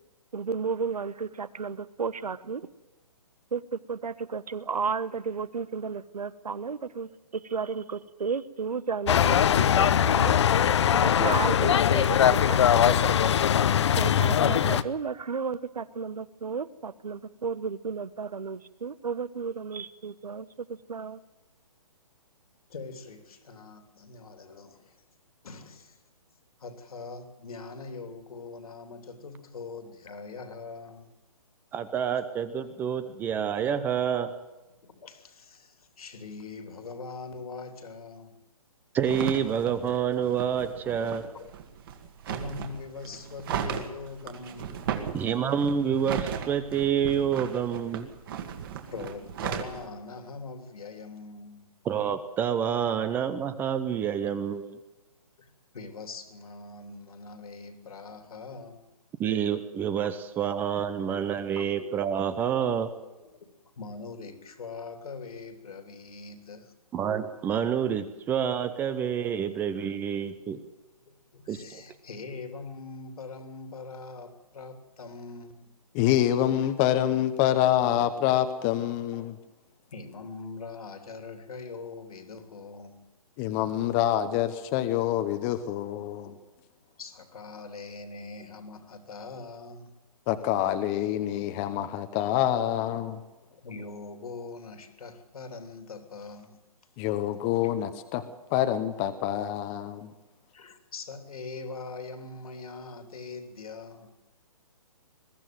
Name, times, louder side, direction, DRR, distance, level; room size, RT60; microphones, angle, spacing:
voice 1, 0.3-2.7 3.5-10.5 10.9-13.2 14.0-21.2, right 5 dB, 90° right, 17 dB, 1.2 m, -33 dB
sound 1, 9.1-14.8, left 9 dB, 50° left, 0.9 m, -21 dB
voice 2, 22.7-25.0 25.4-26.0 26.6-31.1 34.8-38.4 41.0-41.7 42.3-44.9 48.9-51.8 52.9-53.0 55.4-58.8 60.9-61.0 61.6-61.7 62.5-62.6 63.0-63.5 63.8-66.7 71.0-75.7 79.1-79.3 79.9-83.0 86.2-86.3 87.0-89.9 93.4-96.6 100.5-104.2, left 4 dB, 70° left, 7 dB, 3.2 m, -42 dB
voice 3, 31.7-34.3 38.9-41.2 45.1-48.1 51.9-54.8 59.2-62.9 66.9-70.6 71.5-71.8, right 8 dB, 10° right, 12 dB, 0.6 m, -28 dB
sound 2, 39.0-49.9, right 8 dB, 35° right, 2.1 m, -36 dB
voice 4, 75.9-79.3 83.4-86.3 90.3-93.2 97.0-98.2 98.5-100.1, left 12 dB, 20° left, 9 dB, 0.9 m, -26 dB
21.5 x 13.5 x 9.2 m, 1.1 s
hypercardioid pair, 155°, 19 cm